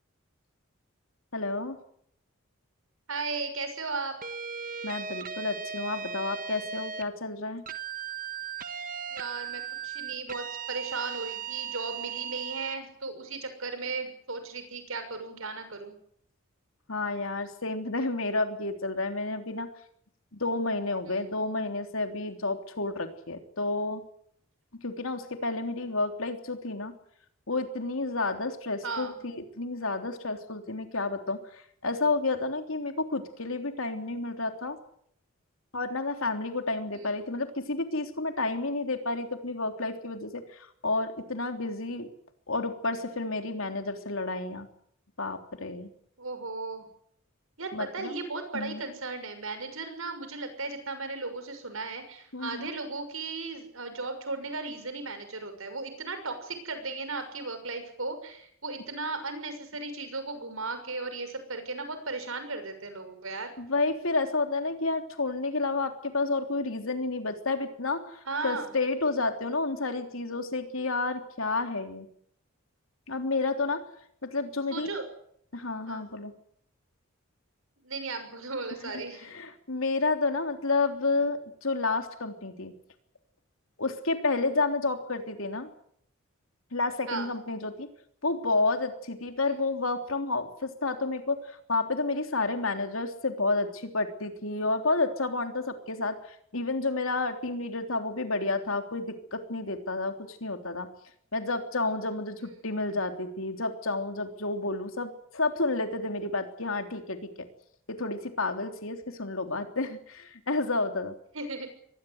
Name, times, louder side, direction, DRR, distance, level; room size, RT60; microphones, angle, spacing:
voice 1, 1.3-1.8 4.8-7.6 16.9-19.7 20.4-24.0 24.8-26.9 27.5-31.4 31.8-34.8 35.7-42.1 42.5-44.7 45.2-45.9 47.7-48.1 48.5-48.8 52.3-52.7 63.6-72.1 73.1-73.8 74.2-74.9 75.5-76.3 79.3-82.7 83.8-85.7 86.7-87.9 88.2-96.1 96.5-100.9 101.3-107.5 107.9-111.1, left 3 dB, 75° left, 6 dB, 3.4 m, -30 dB
voice 2, 3.1-4.1 9.1-16.0 21.1-21.3 28.8-29.1 36.9-37.1 46.2-46.9 47.6-63.6 68.2-68.7 74.7-75.0 75.9-76.1 77.8-79.3 87.1-87.3 89.5-89.6 102.4-102.5 111.3-111.7, right 3 dB, 75° right, 9 dB, 6.4 m, -36 dB
sound 1, 4.2-7.1 7.7-12.8, right 7 dB, 40° right, 1.4 m, -37 dB
24.0 x 19.5 x 8.0 m, 0.67 s
head